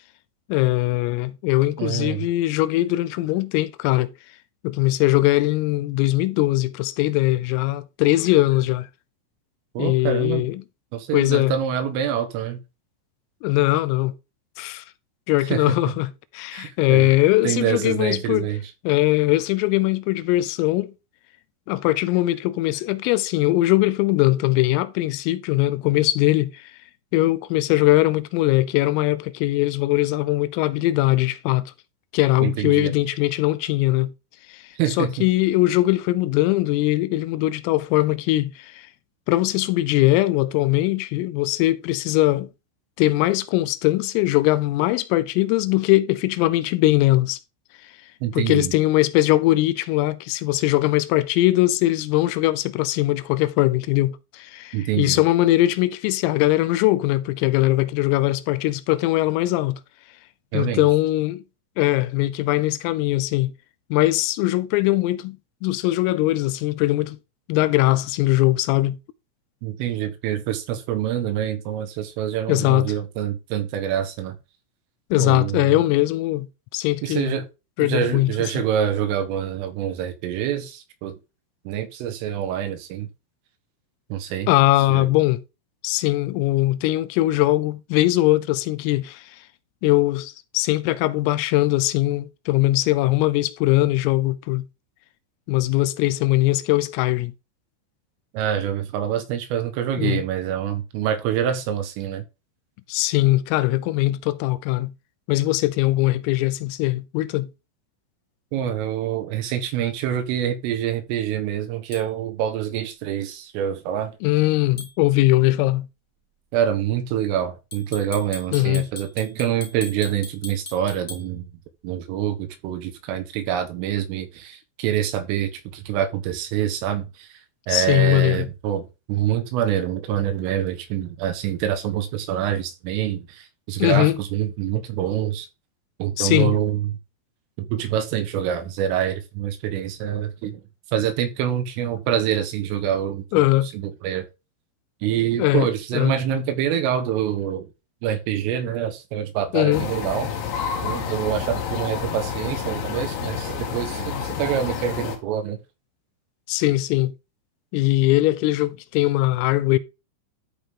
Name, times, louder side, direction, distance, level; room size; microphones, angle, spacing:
voice 1, 0.5-4.1 4.6-8.9 9.8-10.6 11.1-11.5 13.4-14.2 14.6-14.9 15.3-18.5 18.9-20.9 21.7-26.7 27.1-31.7 32.1-34.1 34.5-34.6 35.0-38.9 39.3-42.5 43.0-47.4 48.4-59.8 60.5-61.4 61.8-63.5 63.9-67.2 67.5-69.0 72.5-72.9 75.1-76.5 76.7-77.4 77.8-78.7 84.5-85.4 85.8-89.3 89.8-94.7 95.5-97.3 100.0-100.2 102.9-104.9 105.3-107.5 114.2-115.9 118.5-118.9 127.7-128.5 133.8-134.2 136.2-136.6 143.3-143.7 145.4-146.2 149.5-149.9 156.5-157.1 157.7-159.8, left 17 dB, 90° left, 3.4 m, -21 dB
voice 2, 1.8-2.3 9.8-10.5 10.9-12.6 15.5-15.8 16.5-17.0 17.4-18.6 32.4-32.9 34.8-35.1 48.2-48.8 54.7-55.2 60.5-60.9 69.6-74.4 75.2-75.7 77.0-77.5 77.8-81.2 81.7-83.1 84.1-84.5 84.9-85.1 98.3-102.3 108.5-114.2 116.5-121.5 121.8-135.5 136.0-136.9 137.6-140.6 140.9-143.5 143.7-144.3 145.0-147.7 148.0-150.3 150.8-155.6, right 10 dB, 80° right, 4.0 m, -26 dB
sound 1, 111.9-112.1 114.8-115.0 117.7-121.3, left 3 dB, 10° left, 1.7 m, -39 dB
atmosphere-sunny-birds, 149.7-155.2, left 7 dB, 65° left, 4.2 m, -29 dB
13.0 x 5.3 x 3.8 m
omnidirectional pair, 5.8 m